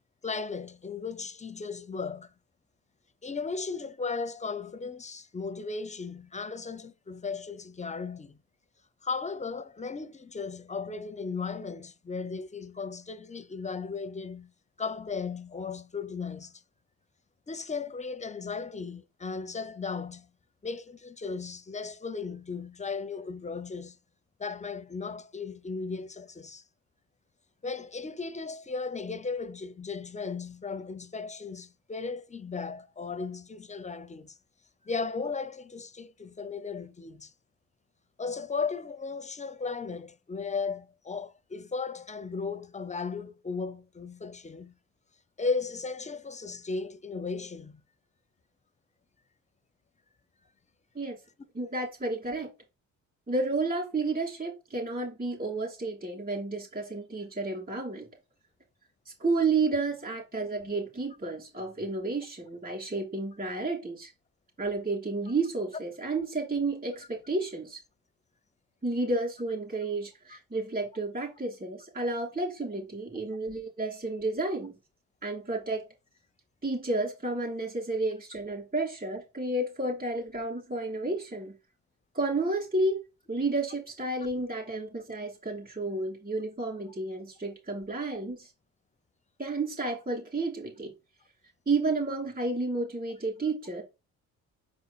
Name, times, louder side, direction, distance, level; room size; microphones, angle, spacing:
voice 1, 0.2-2.3 3.2-8.4 9.0-14.5 14.8-16.6 17.5-20.3 20.6-24.0 24.4-26.6 27.6-34.4 34.8-37.3 38.2-44.7 45.4-47.8 63.5-63.6, left 4 dB, 25° left, 0.6 m, -36 dB
voice 2, 51.5-52.5 53.3-58.1 59.1-64.1 64.6-67.8 68.8-74.8 75.2-75.8 76.6-81.5 82.1-83.0 83.3-88.5 89.4-90.9 91.7-93.8, right 3 dB, 30° right, 2.8 m, -31 dB
6.3 x 4.3 x 4.0 m
cardioid pair, 90°, 30 cm